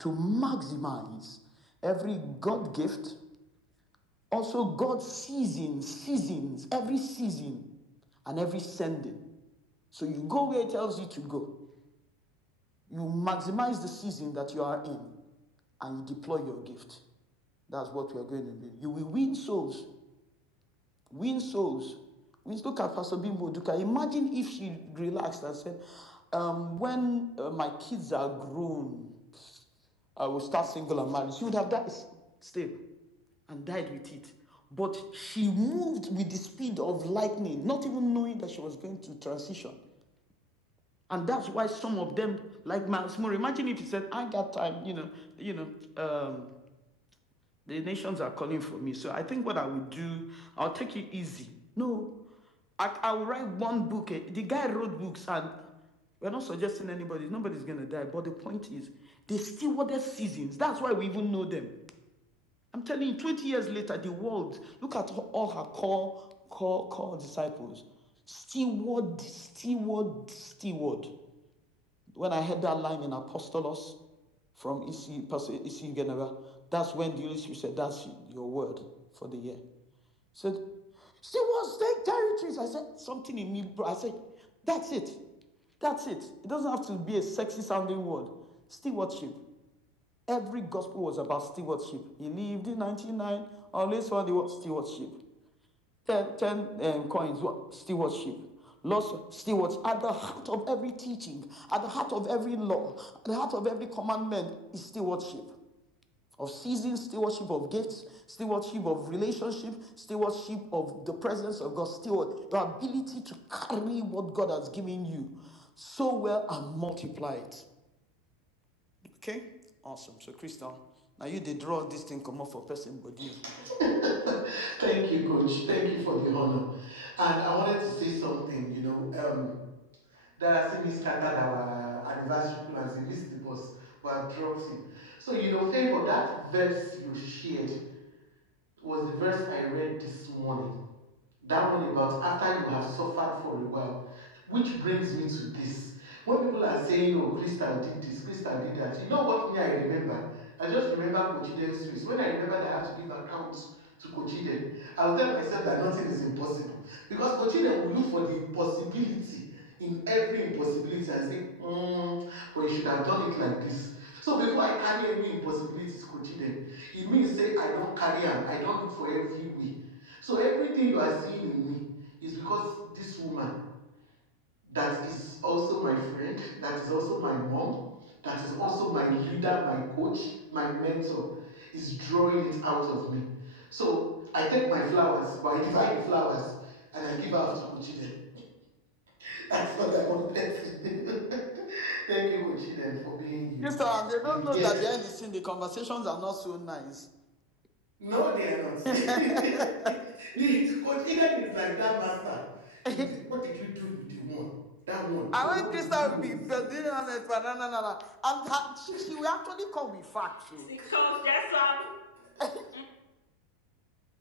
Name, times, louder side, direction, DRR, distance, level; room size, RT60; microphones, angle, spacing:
voice 1, 0.0-1.4 1.8-3.1 4.3-7.6 8.3-9.2 9.9-11.5 12.9-15.1 15.8-17.0 17.7-19.8 21.1-21.9 22.5-29.1 29.3-29.6 30.2-32.0 32.4-32.7 33.5-34.2 34.7-39.7 41.1-42.4 42.7-46.5 47.7-52.1 52.8-55.5 56.2-58.9 59.3-61.7 62.7-67.8 68.3-71.1 72.2-73.9 74.6-76.3 76.7-78.8 79.2-79.6 80.4-80.6 81.0-84.1 84.6-85.2 85.8-88.3 88.7-89.3 90.3-93.4 93.7-95.1 96.1-98.4 98.6-105.4 106.4-117.6 119.2-119.4 119.8-120.8 121.2-123.4 193.6-197.1 198.9-199.9 202.8-203.1 205.3-210.7 212.4-212.6, equal, ahead, 5 dB, 0.4 m, -33 dB
voice 2, 123.2-129.5 130.4-137.8 138.8-140.7 141.4-153.7 154.0-169.7 170.0-171.8 172.2-173.5 174.6-177.8 178.2-184.0 184.3-188.1 189.2-193.6 194.2-194.7 198.0-199.7 200.2-202.4 202.6-204.5 204.9-206.2 210.8-210.9, equal, 75° right, -3 dB, 1.3 m, -30 dB
voice 3, 210.7-211.8 212.7-212.8, left 4 dB, 80° left, 5 dB, 0.3 m, -27 dB
4.0 x 2.9 x 3.3 m, 1.0 s
figure-of-eight pair, 85°, 0 cm